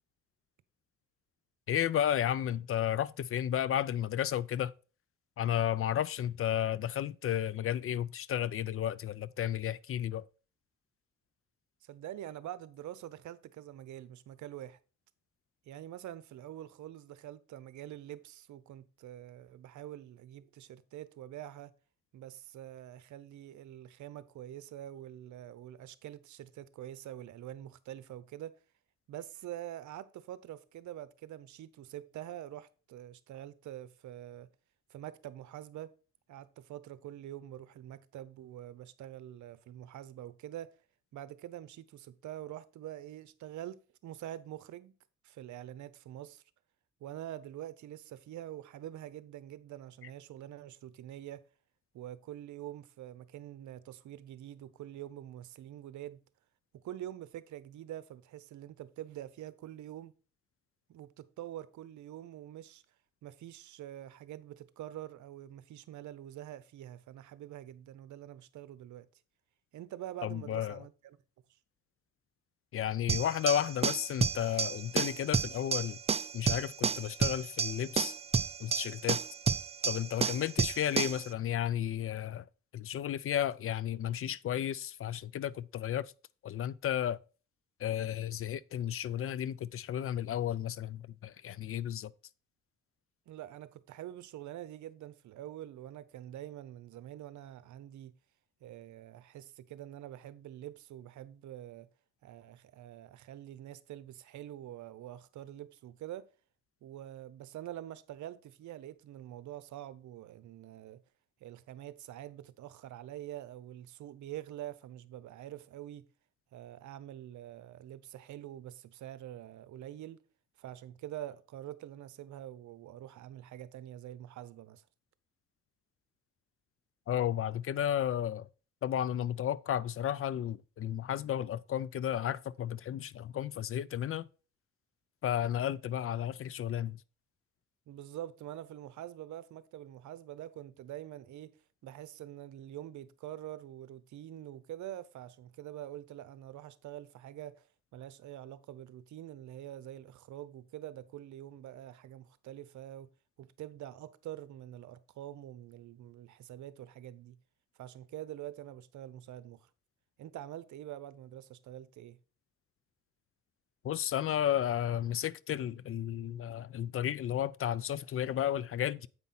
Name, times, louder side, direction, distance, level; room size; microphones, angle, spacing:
voice 1, 1.7-4.7 5.4-10.2 70.2-70.8 72.7-76.0 76.3-78.1 78.6-79.2 79.8-82.5 82.7-86.1 86.4-87.2 87.8-92.1 127.1-128.5 128.8-134.3 135.2-137.0 163.8-169.1, left 10 dB, 50° left, 0.5 m, -33 dB
voice 2, 11.8-14.8 15.7-21.7 22.1-28.5 29.1-34.5 34.9-35.9 36.3-40.7 41.1-44.9 45.2-46.4 47.0-51.4 51.9-56.2 56.8-60.1 60.9-62.8 63.2-69.1 69.7-71.2 93.3-98.1 98.6-101.9 102.2-106.3 106.8-111.0 111.4-116.1 116.5-120.2 120.6-124.8 137.9-141.6 141.8-153.1 153.4-157.4 157.8-159.7 160.2-162.2, right 12 dB, 75° right, 0.8 m, -45 dB
sound 1, 73.1-81.3, right 5 dB, 20° right, 0.4 m, -31 dB
8.2 x 5.4 x 4.2 m
cardioid pair, 90°, 30 cm